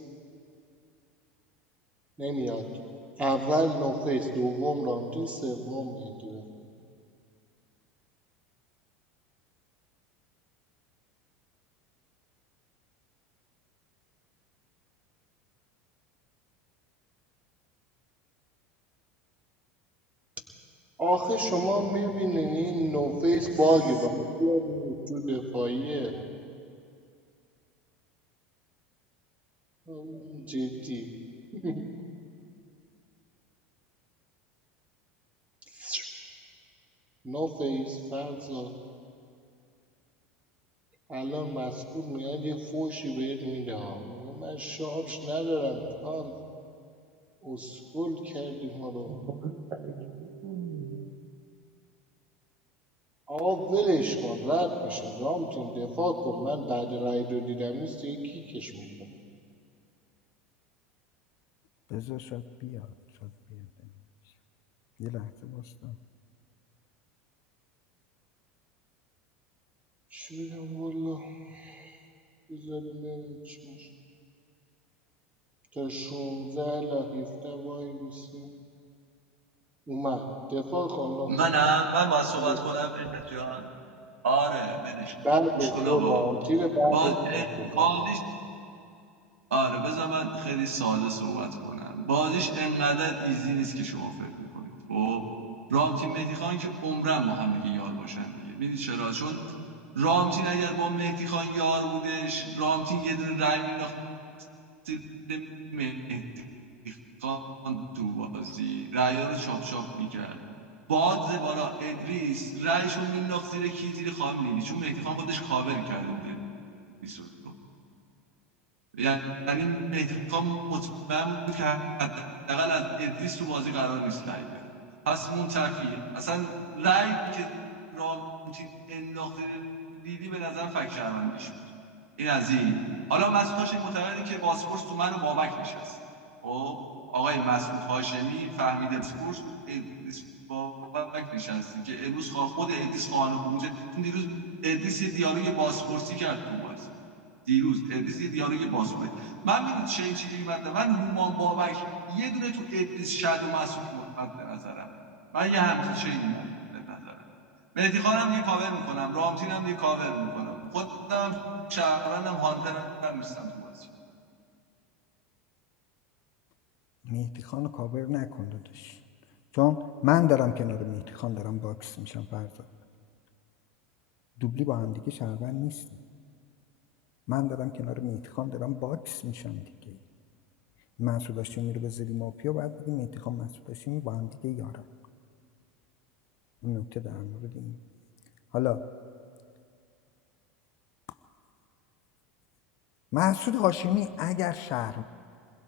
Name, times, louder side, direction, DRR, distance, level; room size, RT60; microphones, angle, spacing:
voice 1, 2.2-2.6 3.2-6.4 21.0-26.2 29.9-31.2 31.5-31.8 35.8-36.1 37.2-38.7 41.1-46.3 47.4-49.1 53.3-59.1 70.1-71.9 72.5-73.9 75.7-78.5 79.9-81.5 82.4-82.6 85.2-87.9, right 1 dB, 20° right, 2 dB, 3.1 m, -30 dB
voice 2, 49.1-51.2, right 7 dB, 35° right, 5 dB, 1.5 m, -38 dB
voice 3, 61.9-62.8 65.0-65.9 167.1-168.9 169.5-172.5 174.4-175.7 177.3-180.0 181.0-183.5 183.9-184.7 186.6-187.7 188.5-188.8 193.1-195.0, left 14 dB, 50° left, 13 dB, 0.7 m, -30 dB
voice 4, 81.3-83.7 84.2-85.1 85.5-86.2 86.9-88.2 89.5-95.2 95.7-99.4 99.9-103.9 104.8-105.0 105.3-106.2 106.8-107.0 107.2-110.4 110.9-116.4 117.0-117.5 118.9-119.2 119.5-124.6 125.0-127.5 127.9-131.5 132.2-132.8 133.1-136.0 136.4-136.8 137.1-140.2 140.5-144.3 144.6-146.9 147.5-151.8 152.1-154.9 155.3-156.5 156.7-157.2 157.7-161.4 161.7-163.9, right 4 dB, 75° right, 4 dB, 1.8 m, -29 dB
28.0 x 21.5 x 4.6 m, 2.4 s
figure-of-eight pair, 80°, 7 cm